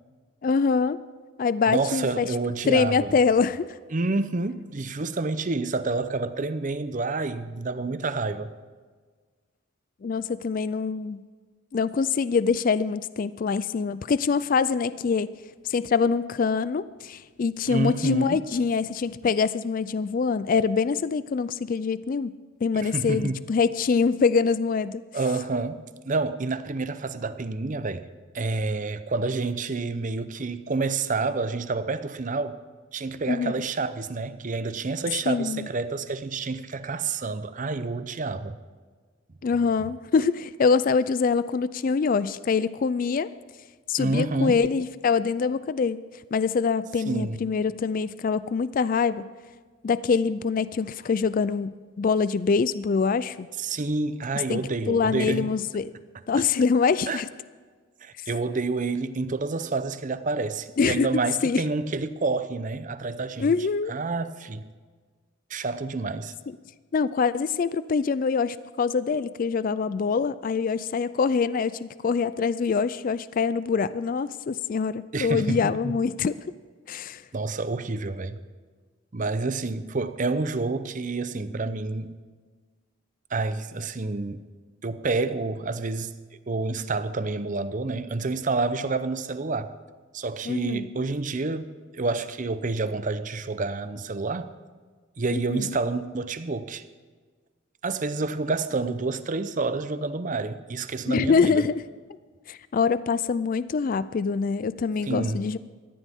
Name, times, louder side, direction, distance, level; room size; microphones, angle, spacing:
voice 1, 0.4-1.0 1.4-2.3 2.7-3.7 10.0-11.2 11.7-15.3 15.7-22.3 22.6-25.0 33.3-33.5 35.3-35.7 39.4-43.3 43.9-46.0 46.3-49.3 49.8-53.5 54.5-55.9 56.3-57.3 60.8-61.1 61.4-61.6 63.4-63.9 66.9-76.3 76.9-77.2 90.5-90.9 95.3-95.7 101.1-101.8 102.5-105.6, left 5 dB, 45° left, 0.3 m, -24 dB
voice 2, 1.7-3.1 3.9-8.5 17.7-18.4 22.7-23.4 25.1-28.0 28.3-32.6 32.9-38.6 44.0-44.6 47.1-47.4 53.6-55.5 57.1-57.2 58.0-63.5 63.9-64.7 65.5-66.3 75.1-75.9 77.3-78.4 79.1-82.2 83.3-84.4 84.8-86.2 86.5-89.7 90.1-94.5 95.2-96.8 97.8-101.7 105.1-105.4, right 3 dB, 40° right, 0.7 m, -28 dB
18.5 x 14.0 x 3.6 m
head